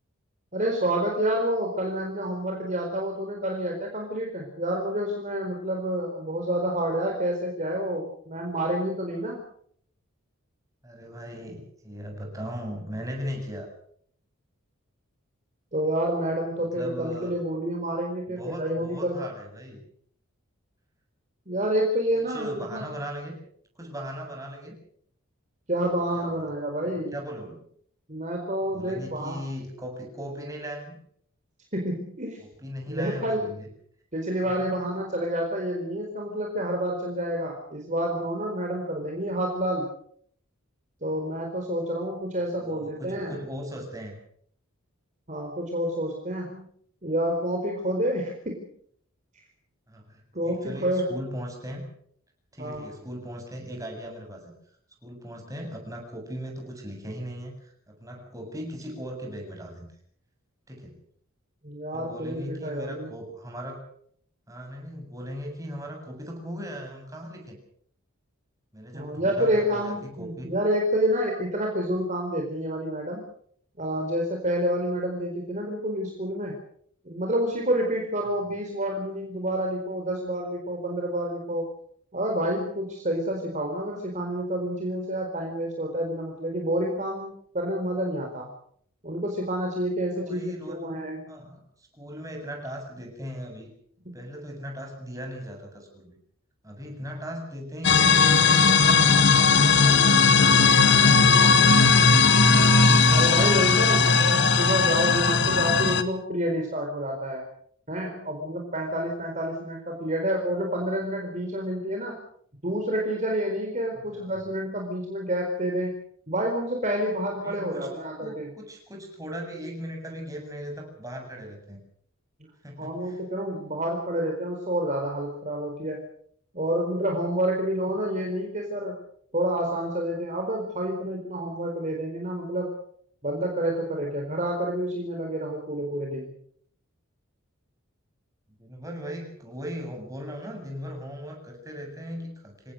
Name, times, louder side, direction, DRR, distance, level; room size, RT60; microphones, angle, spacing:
voice 1, 0.5-9.4 15.7-19.2 21.5-22.9 25.7-27.1 28.1-29.4 31.7-32.4 32.9-33.5 34.1-39.9 41.0-43.3 45.3-46.7 47.0-48.6 50.3-51.1 52.6-52.9 61.6-63.1 68.9-73.2 73.8-76.5 77.0-81.7 82.1-88.5 89.0-91.2 94.0-94.2 103.1-107.5 107.9-112.2 112.6-115.9 116.3-118.5 122.8-126.0 126.5-129.0 129.3-132.7 133.2-136.3, right 1 dB, 35° right, 1 dB, 4.5 m, -28 dB
voice 2, 10.8-13.7 16.6-17.4 18.3-19.8 22.1-23.4 23.8-24.8 26.1-26.3 27.1-27.5 28.7-31.0 32.4-33.7 34.4-34.8 42.4-44.2 49.9-51.9 52.5-54.5 55.0-59.9 60.7-61.0 61.9-63.8 64.5-67.6 68.7-70.5 90.1-90.9 91.3-93.7 94.1-96.2 96.6-102.1 113.9-114.4 117.4-117.9 118.2-121.8 122.6-123.2 138.6-142.7, equal, 15° right, 2 dB, 7.8 m, -38 dB
sound 1, 97.8-106.0, left 4 dB, 55° left, 1.7 m, -18 dB
28.0 x 18.0 x 6.5 m, 0.64 s
head